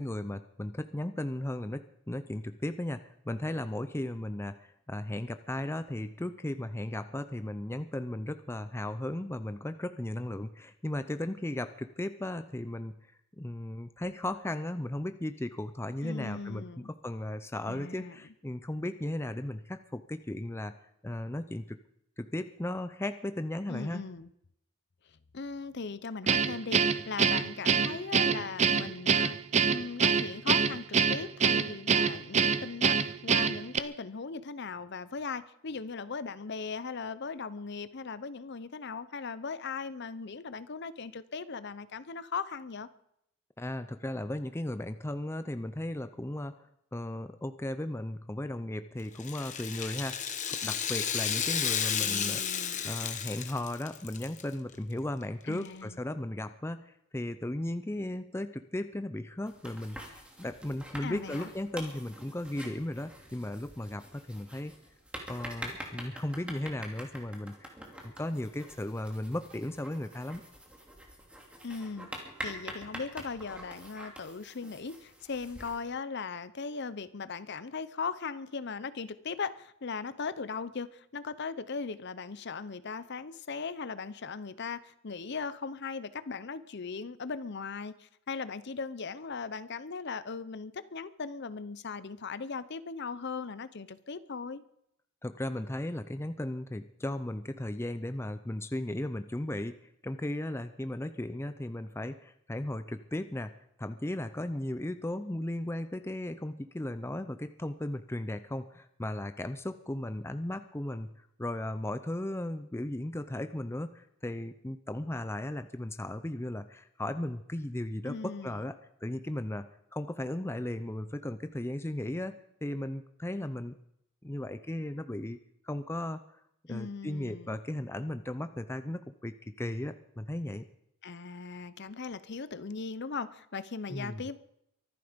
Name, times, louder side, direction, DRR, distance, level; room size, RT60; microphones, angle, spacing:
voice 1, 0.0-12.9 13.4-20.7 21.0-21.8 22.2-24.0 43.6-46.5 46.9-52.4 52.8-64.7 65.3-67.7 68.0-70.4 95.2-99.8 100.0-103.5 103.8-111.1 111.4-118.7 119.0-119.7 119.9-122.3 122.6-123.8 124.2-125.4 125.6-126.2 126.7-130.6 133.9-134.2, left 1 dB, 10° left, 10 dB, 0.5 m, -36 dB
voice 2, 16.0-16.9 17.7-18.1 23.7-24.3 25.3-29.3 29.7-42.9 52.0-52.9 55.5-56.0 61.0-61.5 71.6-94.6 118.1-118.6 126.7-127.6 131.0-134.4, left 5 dB, 50° left, 14 dB, 0.7 m, -38 dB
Guitar, 26.3-33.8, right 6 dB, 30° right, 0.6 m, -25 dB
Rattle (instrument), 49.2-54.4 54.7-54.8 55.7-55.8, left 8 dB, 35° left, 1.1 m, -33 dB
sound 1, 59.5-75.8, equal, 5° right, 2.8 m, -46 dB
24.0 x 11.5 x 5.2 m, 0.77 s
head